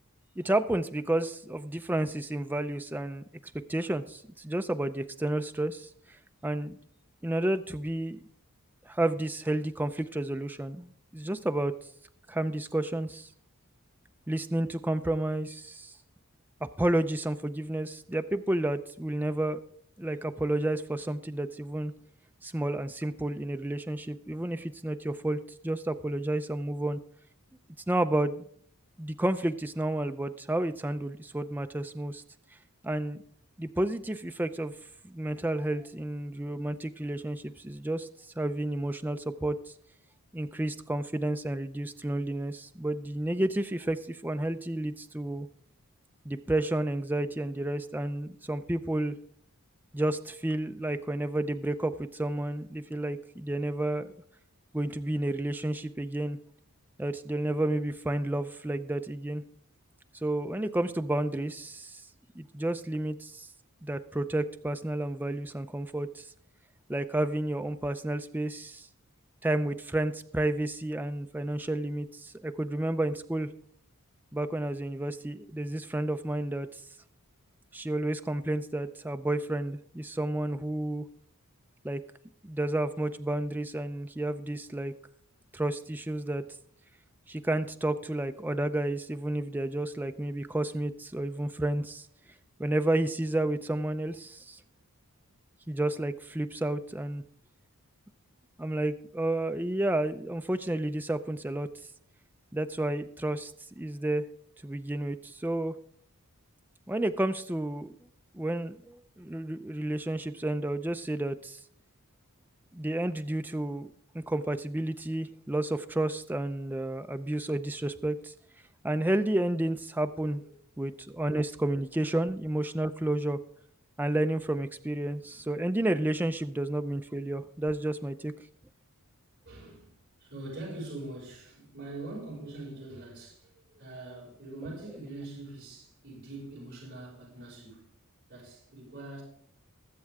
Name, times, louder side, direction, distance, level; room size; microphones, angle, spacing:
voice 1, 0.4-3.2 3.7-6.8 7.2-8.2 8.9-11.9 12.3-13.3 14.3-16.0 16.8-19.6 20.0-21.9 22.4-27.0 27.9-28.4 29.0-32.2 32.8-33.2 33.6-34.7 35.0-38.1 38.4-39.6 40.3-45.5 46.3-49.1 49.9-54.1 54.7-56.4 57.0-59.4 60.1-62.1 62.3-63.5 63.8-66.3 66.9-68.9 69.4-73.5 74.3-76.8 77.7-81.0 81.8-82.0 82.4-84.9 85.5-86.4 87.3-92.1 92.6-94.6 95.7-97.2 98.6-101.7 102.5-104.2 104.6-105.8 106.9-107.9 108.3-111.6 112.7-113.9 114.1-118.3 118.8-120.4 120.8-123.4 124.0-128.3, right 1 dB, 10° right, 0.4 m, -31 dB
voice 2, 129.4-137.9 138.3-139.2, right 2 dB, 45° right, 5.7 m, -43 dB
21.0 x 7.7 x 3.5 m
head